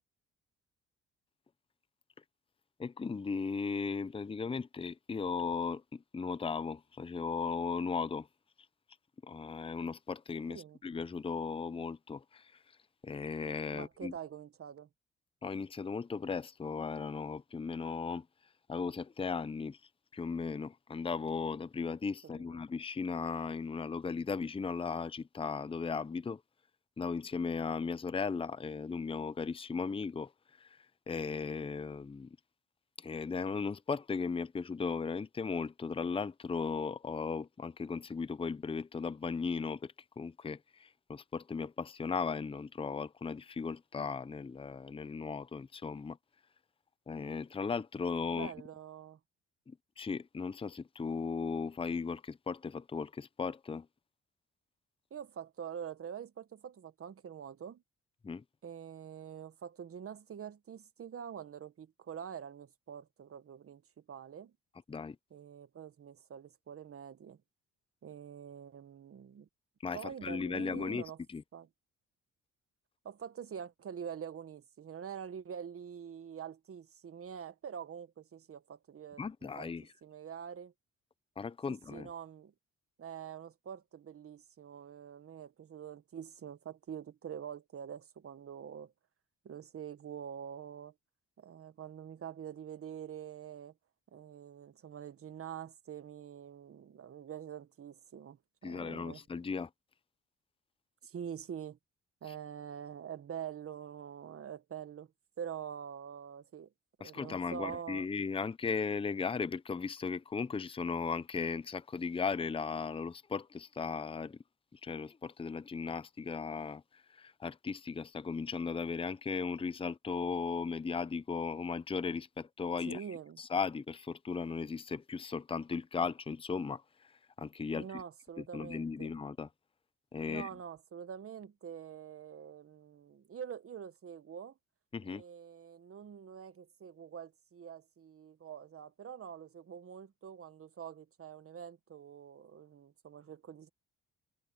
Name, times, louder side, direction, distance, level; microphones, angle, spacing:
voice 1, 2.8-8.3 9.2-12.4 13.0-14.1 15.4-18.2 18.7-19.8 20.1-26.4 27.0-30.3 30.6-30.7 31.1-32.3 33.0-46.2 47.1-48.5 49.7-53.9 58.2-58.4 64.9-65.2 69.8-71.0 71.3-71.4 79.2-79.9 81.4-82.1 98.6-99.7 107.0-114.4 114.8-116.8 117.2-123.0 123.4-126.8 127.4-128.0 128.4-129.5 130.1-130.5 134.9-135.2, left 5 dB, 20° left, 0.6 m, -36 dB
voice 2, 10.5-10.8 13.7-14.9 22.2-22.6 48.3-49.2 55.1-57.8 58.6-64.5 65.3-67.4 68.0-69.5 69.9-71.2 71.5-71.7 73.0-79.7 80.0-80.7 81.7-82.5 83.0-88.9 89.4-90.9 91.4-93.7 94.1-99.2 101.0-101.8 102.2-105.1 105.4-106.7 107.0-108.1 122.9-123.4 127.7-129.1 130.3-134.6 135.0-143.7, right 8 dB, 50° right, 1.5 m, -45 dB
cardioid pair, 90°, 30 cm